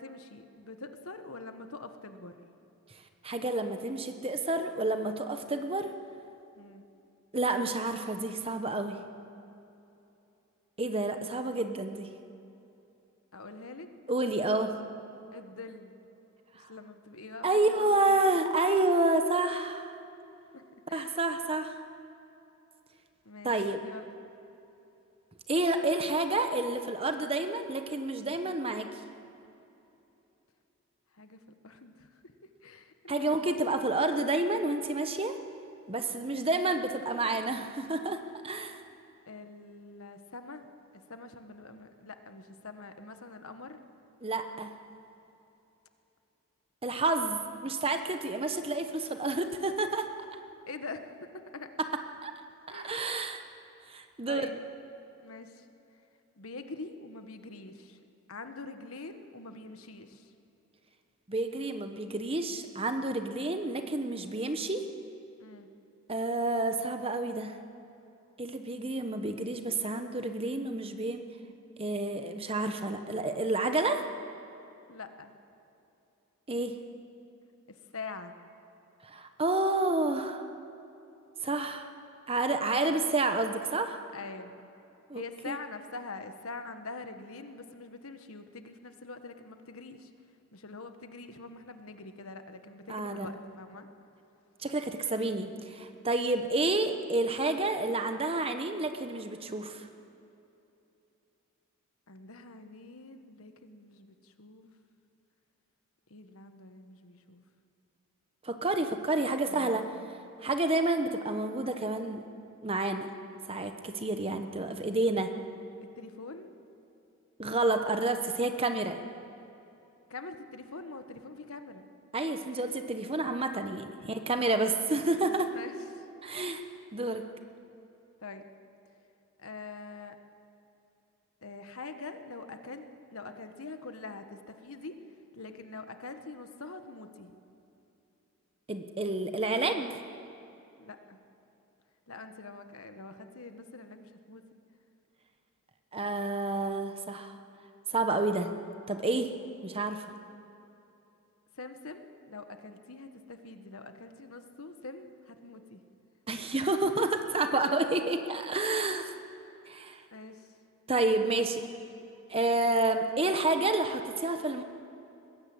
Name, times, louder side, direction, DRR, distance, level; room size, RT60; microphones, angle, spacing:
voice 1, 0.0-2.4 6.6-6.9 13.3-13.9 15.3-16.0 16.5-18.4 20.5-21.1 23.2-23.5 23.8-24.1 31.1-33.6 39.3-40.7 40.9-43.8 50.7-51.7 52.7-53.0 54.2-54.6 55.2-55.7 56.4-58.0 58.3-60.3 65.4-65.7 74.9-75.3 77.7-78.4 84.1-84.6 85.1-90.1 90.5-93.9 102.1-104.7 106.1-107.4 109.4-110.1 116.0-116.6 120.1-121.9 124.6-124.7 125.4-126.1 128.2-128.4 129.4-130.2 131.4-135.0 135.3-137.3 140.8-141.2 142.1-144.4 151.5-155.8 157.0-157.8 160.1-160.6 161.2-161.5, left 3 dB, 75° left, 8 dB, 1.3 m, -45 dB
voice 2, 3.2-5.9 7.3-9.0 10.8-12.1 14.1-14.7 17.4-19.9 20.9-21.8 23.4-23.8 25.5-28.9 33.1-35.4 35.9-38.8 44.2-44.7 46.8-50.1 52.2-52.3 52.7-53.4 53.9-54.5 61.3-64.9 66.1-67.5 68.4-71.3 71.8-74.0 76.5-76.7 79.0-80.4 81.4-81.9 82.3-84.0 85.1-85.6 92.9-93.3 94.6-99.9 108.4-109.8 110.4-112.2 112.6-113.1 113.5-115.3 117.4-119.0 122.1-125.5 126.2-126.6 126.9-127.2 138.7-140.0 145.9-147.3 147.9-148.5 148.9-149.3 149.6-150.0 156.3-159.1 159.7-160.0 160.9-161.6 162.3-164.6, right 2 dB, 25° right, 7 dB, 1.1 m, -29 dB
21.0 x 16.0 x 8.6 m, 2.8 s
head